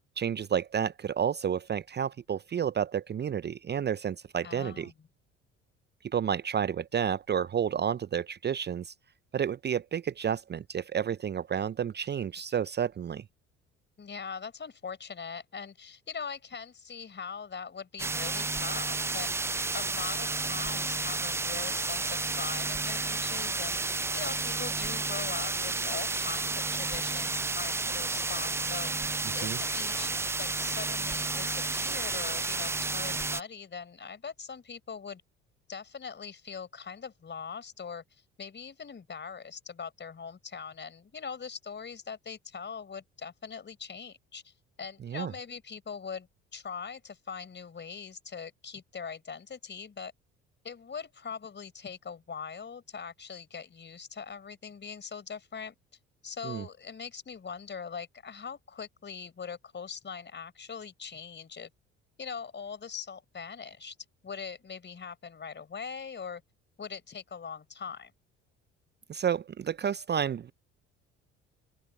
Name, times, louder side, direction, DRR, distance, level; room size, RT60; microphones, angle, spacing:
voice 1, 0.2-4.9 6.0-8.9 9.3-13.2 29.4-29.6 45.0-45.3 56.4-56.6 69.1-70.5, right 8 dB, 30° right, 0.8 m, -30 dB
voice 2, 4.4-4.9 14.0-30.1 30.4-35.2 35.7-38.0 38.4-44.5 44.8-50.1 50.6-55.7 56.2-61.7 62.2-63.9 64.2-66.4 66.8-68.1, left 6 dB, 30° left, 4.7 m, -41 dB
sound 1, 18.0-33.4, right 3 dB, 10° right, 0.4 m, -31 dB
open air
figure-of-eight pair, 50°, 35 cm